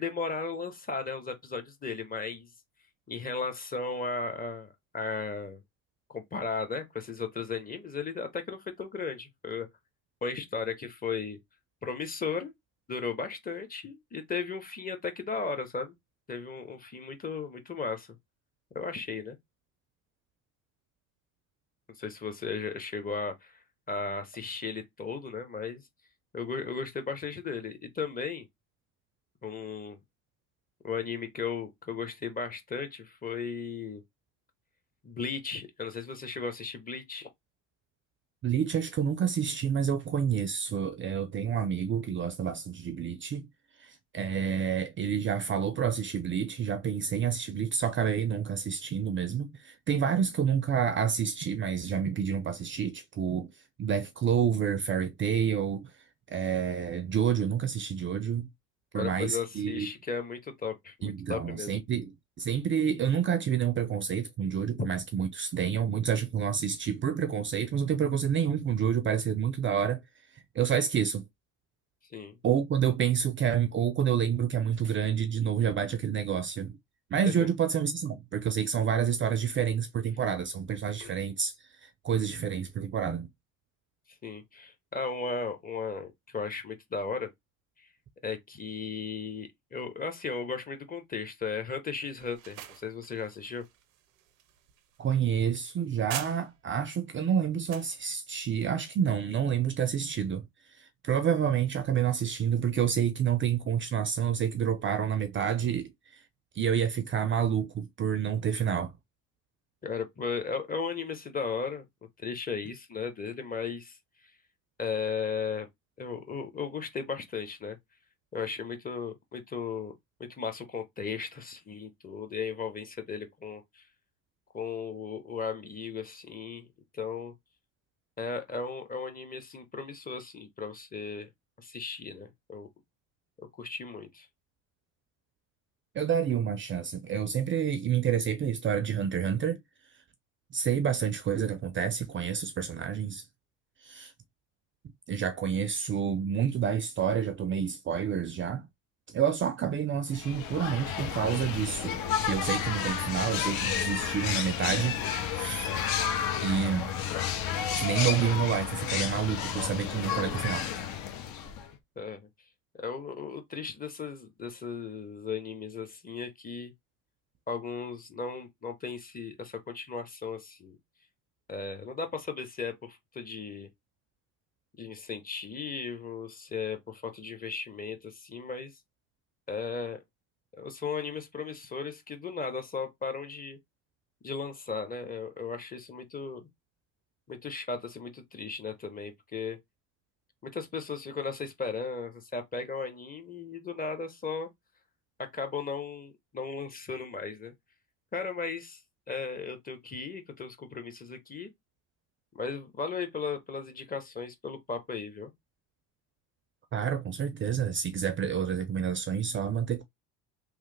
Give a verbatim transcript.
demoraram a lançar, né, os episódios dele, mas em relação a, a, a comparar, né, com esses outros animes, ele até que não foi tão grande. Foi foi uma história que foi promissora, durou bastante e teve um fim até que da hora, sabe? Teve um, um fim muito, muito massa. Eu achei, né? Não sei se você já chegou a, a assistir ele todo, né? Mas eu, go- eu gostei bastante dele. E também, um, um anime que eu, que eu gostei bastante foi Bleach. Eu não sei se você chegou a assistir Bleach. Bleach, acho que eu nunca assisti, mas eu conheço. É, eu tenho um amigo que gosta bastante de Bleach. É, ele já falou pra eu assistir Bleach, já pensei em assistir Bleach, só acabei nunca assistindo mesmo. Tem vários que eu nunca assisti, mas já me pediram pra assistir, tipo Black Clover, Fairy Tail, é, Jojo, eu nunca assisti Jojo, por Cara, pois mais que. assiste que é muito top. Muito top Então, mesmo. sempre, sempre, eu nunca tive nenhum preconceito com Jojo, por mais que muitos tenham. Muitos acham que eu não assisti por preconceito, mas eu não tenho preconceito nenhum com Jojo, parece ser muito da hora. Eu só esqueço. Sim. Ou quando eu penso que é, ou quando eu lembro que é muito grande, de novo já bate aquele negócio. Mas Jojo pode ser uma exceção, porque eu sei que são várias histórias diferentes por temporada, são personagens diferentes, coisas diferentes por temporada. Sim. Ah, uma, uma que eu acho muito da hora é que eu, assim, eu gosto muito do contexto. É Hunter x Hunter. Não sei se você já assistiu. Conheço, já acho que eu não lembro se eu assisti, acho que não, não lembro de ter assistido. Provavelmente eu acabei não assistindo porque eu sei que não tem continuação, eu sei que droparam na metade e eu ia ficar maluco por não ter final. Cara, pô, é, é um anime assim da hora. O trecho é isso, né, dele, mas é, eu, eu, eu gostei bastante, né? Eu achei muito, muito, muito massa o contexto, assim, tudo, e a envolvência dele com, com o, o amigo, assim. Então, é, é um, é um anime, assim, promissor, assim, pra você assistir, né? Eu, eu curti muito. Eu daria uma chance. Eu sempre me interessei pela história de Hunter x Hunter. Sei bastante coisa que acontece, conheço os personagens, já conheço muito da história, já tomei spoilers já. Eu só acabei não assistindo puramente por causa disso. Que eu sei que não tem final, eu sei que desistiram na metade. E que nem No Game No Life, eu ficaria maluco por saber que nunca vai ter final. É, é o, o triste dessas, desses animes, assim, é que alguns não, não têm esse, essa continuação, assim. É, não dá pra saber se é por falta de, de incentivo, se é por falta de investimento, assim, mas é, são animes promissores que do nada só param de, de lançar, né? Eu, eu acho isso muito, muito chato, assim, muito triste, né, também, porque muitas pessoas ficam nessa esperança, se apegam ao anime e do nada só acabam não, não lançando mais, né? Cara, mas é, eu tenho que ir, que eu tenho os compromissos aqui. Mas valeu aí pela, pelas indicações, pelo papo aí, viu? Claro, com certeza. Se quiser pre- outras recomendações, só manter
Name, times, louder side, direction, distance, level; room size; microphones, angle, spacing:
voice 1, 0.0-2.5 3.1-4.7 4.9-5.6 6.1-9.7 10.2-11.4 11.8-12.5 12.9-15.9 16.3-18.2 18.7-19.4 22.0-23.5 23.9-25.8 26.3-28.5 29.4-30.0 30.8-34.0 35.0-37.3 58.9-61.7 72.1-72.4 77.2-77.5 81.0-81.2 84.2-87.3 88.2-93.6 109.8-111.9 112.2-114.0 114.8-115.7 116.0-117.8 118.3-119.9 120.2-123.8 124.5-126.7 126.9-127.3 128.2-131.3 131.6-132.7 133.6-134.3 162.0-162.3 162.7-166.7 167.5-170.8 171.5-173.7 174.8-178.7 179.5-180.0 180.6-183.6 184.2-186.5 187.3-189.6 190.4-194.5 195.2-197.5 198.1-198.8 199.1-201.5 202.3-205.3, left 5 dB, 20° left, 0.8 m, -36 dB
voice 2, 38.4-43.5 43.8-53.5 53.8-55.8 56.3-58.5 58.9-59.9 61.0-62.1 62.4-70.0 70.6-71.2 72.4-76.8 77.1-81.5 81.8-83.3 95.0-100.5 100.8-105.9 106.5-108.9 135.9-139.6 140.5-143.3 143.8-144.1 145.1-148.7 149.1-155.0 155.3-155.7 156.4-156.9 157.7-160.7 206.7-209.8, right 8 dB, 30° right, 0.4 m, -29 dB
sound 1, 92.2-96.8 97.2-97.9, right 12 dB, 90° right, 0.6 m, -44 dB
sound 2, 150.1-161.7, left 9 dB, 60° left, 0.8 m, -31 dB
3.1 x 2.0 x 3.2 m
hypercardioid pair, 75°, 40 cm